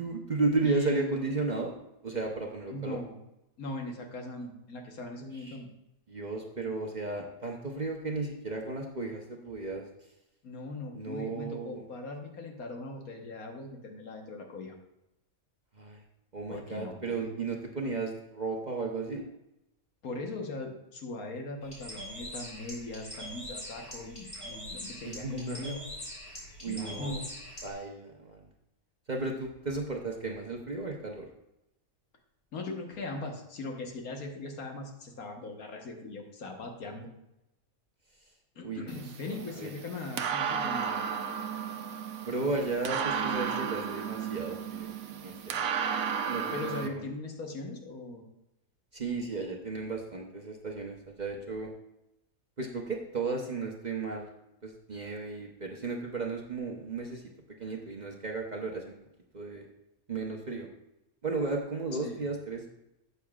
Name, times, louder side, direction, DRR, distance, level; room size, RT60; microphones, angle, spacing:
voice 1, 0.0-1.8 2.0-3.0 5.3-5.6 6.1-9.9 10.9-11.8 15.8-16.0 16.3-19.3 25.0-25.7 26.6-27.1 27.6-28.4 29.1-31.3 38.6-38.9 39.2-39.7 42.2-44.9 45.2-45.7 46.3-47.1 48.9-51.7 52.6-54.3 54.6-57.2 57.6-59.0 59.3-59.6 60.1-60.7 61.2-62.7, right 3 dB, 35° right, 0 dB, 0.9 m, -34 dB
voice 2, 0.6-1.1 2.7-3.2 3.6-5.7 10.4-14.7 16.5-17.3 20.0-25.8 26.7-27.2 32.5-37.1 38.6-41.0 46.5-48.2 62.0-62.3, left 2 dB, 75° left, 3 dB, 1.7 m, -39 dB
Bird, 21.6-27.7, equal, 45° left, 3.7 m, -43 dB
sound 1, 38.9-46.9, right 7 dB, 75° right, 1.1 m, -34 dB
12.0 x 7.9 x 2.4 m, 0.89 s
omnidirectional pair, 1.5 m